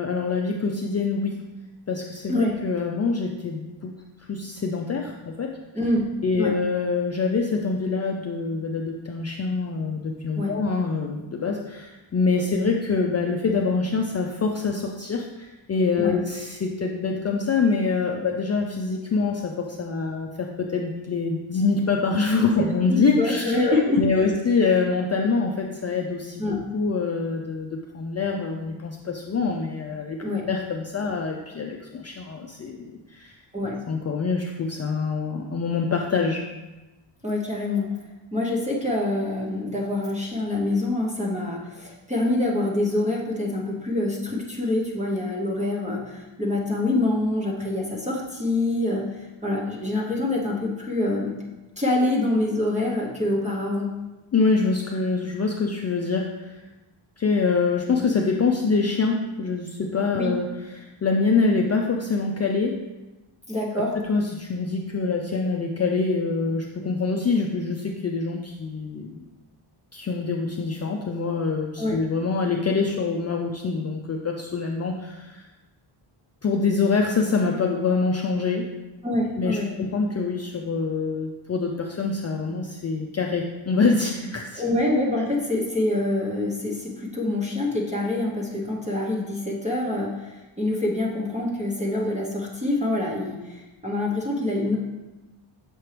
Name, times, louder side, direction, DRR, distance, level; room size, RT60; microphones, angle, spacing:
voice 1, 0.0-1.4 1.9-3.9 4.3-5.6 6.2-23.7 24.0-30.2 30.4-33.4 33.9-36.4 54.3-56.6 57.2-62.8 64.0-69.2 69.9-75.4 76.4-78.7 79.4-84.6, left 4 dB, 35° left, 1 dB, 0.5 m, -25 dB
voice 2, 5.7-6.6 10.4-10.6 16.0-16.1 22.6-24.0 26.4-26.6 30.2-30.5 33.5-33.8 37.2-51.4 51.8-54.0 60.2-60.3 63.5-64.0 71.8-72.0 79.0-79.7 84.5-94.8, left 2 dB, 15° right, -3 dB, 0.9 m, -26 dB
6.9 x 4.4 x 3.3 m, 1.1 s
wide cardioid pair, 110°, 48 cm